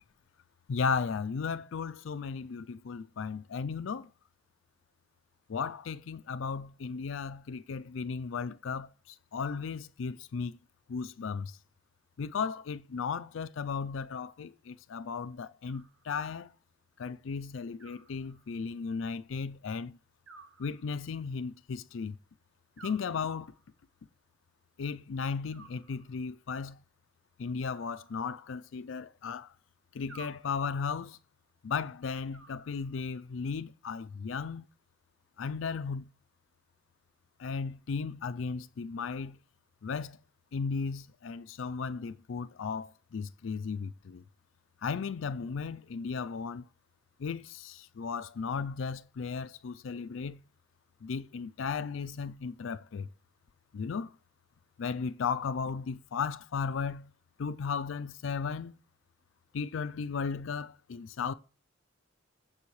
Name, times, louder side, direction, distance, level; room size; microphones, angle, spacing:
voice 1, 0.7-4.1 5.5-10.5 10.9-11.6 12.2-16.5 17.0-20.0 20.6-22.2 22.8-23.5 24.8-26.8 27.4-29.5 29.9-31.2 31.6-34.7 35.4-36.1 37.4-39.4 39.8-40.2 40.5-44.2 44.8-46.7 47.2-50.4 51.0-53.1 53.7-54.1 54.8-57.1 57.4-58.7 59.5-61.3, left 5 dB, 80° left, 0.4 m, -35 dB
Animal, 15.6-16.5 17.8-18.8 20.3-21.3 22.8-23.8 25.5-26.4 27.7-28.8 30.1-31.0 32.3-33.2, right 4 dB, 85° right, 1.1 m, -55 dB
15.5 x 5.5 x 3.1 m
head